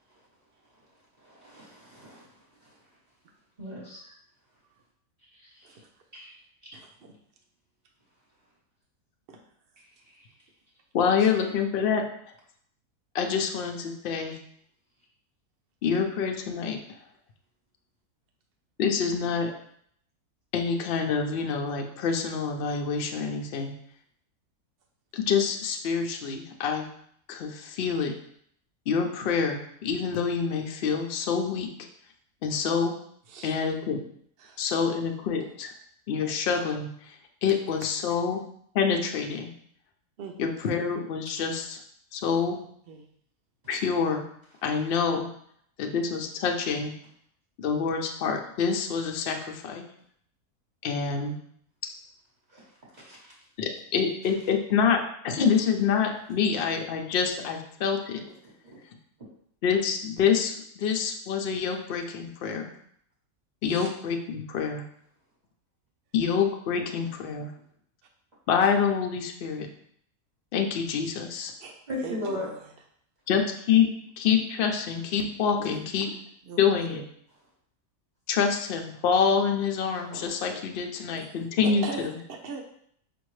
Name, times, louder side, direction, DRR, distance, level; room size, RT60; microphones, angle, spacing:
voice 1, 1.2-2.3 2.6-2.8 3.6-4.1 5.3-5.8 6.1-6.3 6.6-6.8 52.5-52.6 52.9-53.3 71.9-72.5 80.1-80.2, left 1 dB, 35° right, -6 dB, 0.9 m, -38 dB
voice 2, 6.7-7.1 9.3-9.4 11.2-11.3 33.3-33.6 34.4-34.7 36.2-36.3 40.2-40.3 42.3-42.5 42.9-43.0 49.3-49.5 63.7-63.9 71.6-71.7 72.0-72.6 75.6-75.8 76.4-77.0 81.6-82.6, right 4 dB, 75° right, 2 dB, 0.5 m, -40 dB
voice 3, 10.9-12.0 13.1-14.4 15.8-16.8 18.8-19.5 20.5-23.7 25.1-26.9 27.3-28.1 28.9-31.7 32.4-32.9 33.4-34.0 34.6-35.7 36.1-37.2 37.4-38.4 38.7-39.5 40.4-41.8 42.1-42.6 43.7-44.2 44.6-45.3 45.8-46.9 47.6-49.8 50.8-51.4 53.6-58.2 59.6-62.7 63.6-64.8 66.1-67.5 68.5-69.7 70.5-71.5 73.3-73.9 74.2-76.1 76.6-77.0 78.3-82.1, left 6 dB, 90° left, 3 dB, 0.5 m, -26 dB
5.0 x 2.6 x 3.1 m, 0.67 s
omnidirectional pair, 1.6 m